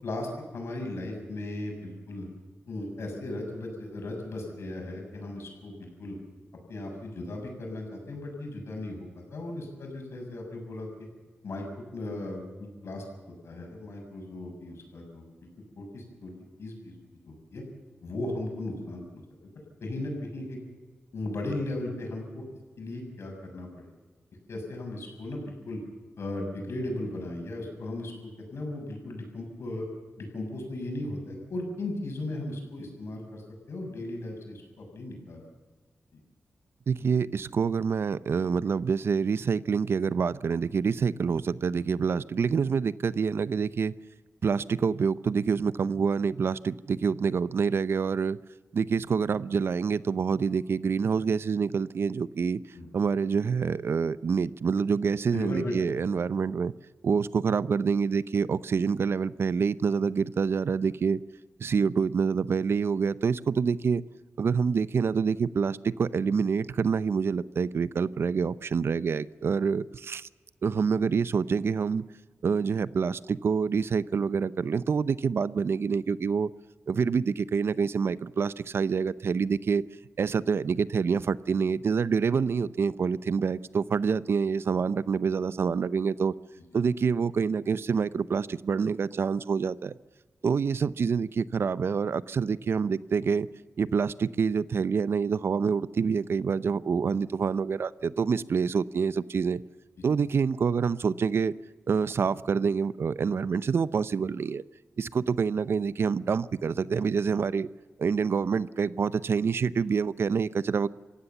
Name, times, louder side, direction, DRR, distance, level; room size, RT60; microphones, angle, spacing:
voice 1, 0.0-2.3 2.7-6.1 6.7-11.1 11.4-13.0 13.4-15.5 15.8-16.3 16.6-16.9 17.2-17.6 18.0-19.0 19.8-20.6 21.1-22.4 22.8-23.9 24.5-25.8 26.2-28.1 28.5-29.9 30.2-33.4 33.7-35.4 52.7-52.9 55.3-55.8, left 1 dB, 75° left, 1 dB, 7.2 m, -36 dB
voice 2, 36.9-43.9 44.4-48.4 48.7-52.6 52.9-56.7 57.0-61.2 61.6-64.0 64.4-70.3 70.6-72.0 72.4-76.5 76.9-79.8 80.2-86.3 86.7-89.9 90.4-93.5 93.8-99.6 100.0-101.5 101.9-104.6 105.0-107.7 108.0-110.9, right 6 dB, 65° right, 17 dB, 0.6 m, -27 dB
26.5 x 16.0 x 7.1 m, 1.4 s
cardioid pair, 70°, 5 cm